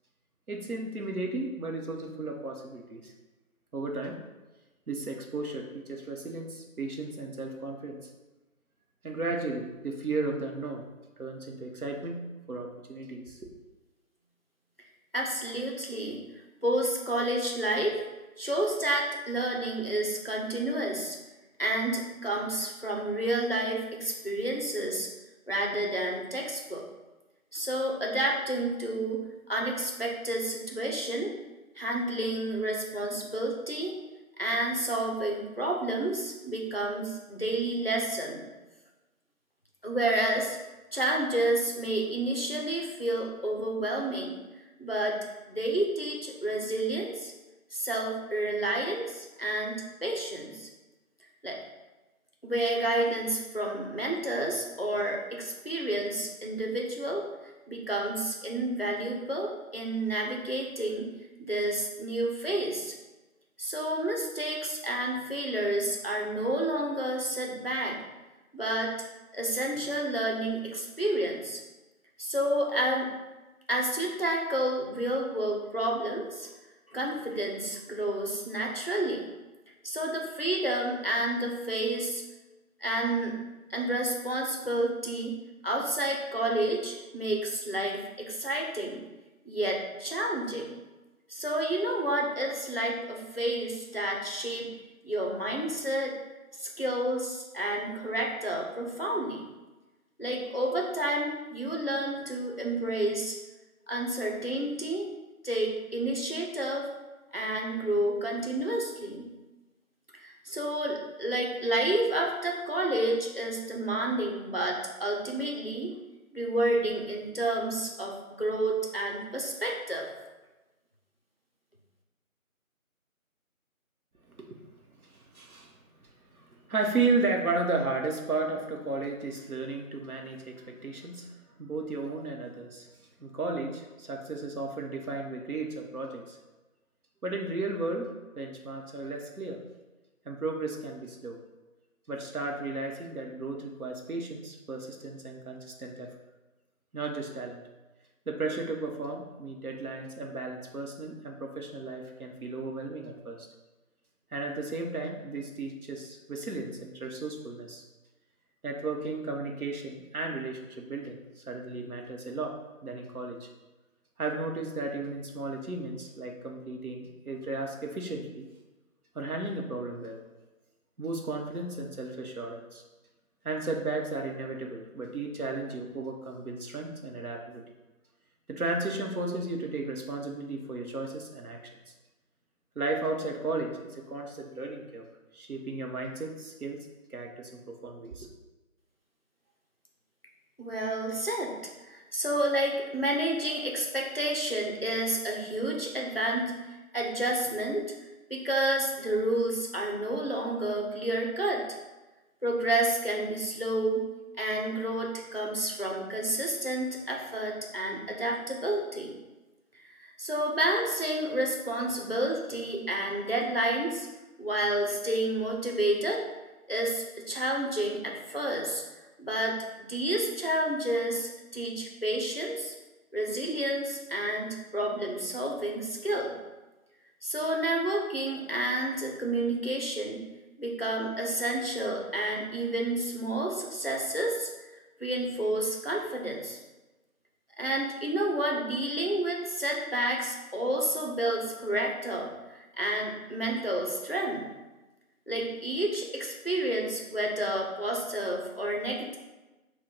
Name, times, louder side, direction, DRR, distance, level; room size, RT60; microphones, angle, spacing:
voice 1, 0.5-3.1 3.7-4.2 4.9-8.1 9.0-10.8 11.2-12.2 12.5-13.5 124.4-124.5 125.0-125.7 126.3-132.9 133.2-136.4 137.2-138.1 138.4-139.6 140.3-141.4 142.1-146.1 146.9-147.6 148.3-153.5 154.3-157.8 158.6-162.5 162.8-163.5 164.2-168.5 169.1-170.2 171.0-172.8 173.4-177.6 178.5-181.7 182.8-185.1 185.3-188.3, right 3 dB, 85° right, 1 dB, 0.8 m, -34 dB
voice 2, 15.1-16.2 16.6-18.0 18.4-21.2 21.6-25.1 25.5-26.8 27.5-29.2 29.5-31.4 31.8-33.9 34.4-38.4 39.8-40.6 40.9-44.4 44.8-47.3 47.7-50.7 51.4-51.6 52.4-57.3 57.7-61.1 61.4-62.9 63.6-68.0 68.5-68.9 69.3-71.6 72.2-73.1 73.7-76.5 76.9-79.3 79.8-82.2 82.8-83.4 83.7-85.3 85.6-89.0 89.5-90.8 91.3-94.7 95.0-96.2 96.6-99.4 100.2-103.3 103.9-105.1 105.4-106.9 107.3-109.3 110.1-115.9 116.3-120.1 190.6-191.5 191.8-197.9 198.3-201.6 202.4-204.1 204.4-209.2 209.7-214.1 214.4-216.2 216.7-218.8 219.2-219.6 219.9-222.7 223.1-226.4 227.2-230.2 230.6-234.7 235.0-236.6 237.6-244.4 245.3-249.2, right 1 dB, 45° left, -1 dB, 0.5 m, -30 dB
3.7 x 2.1 x 4.3 m, 1.1 s
figure-of-eight pair, 170°, 42 cm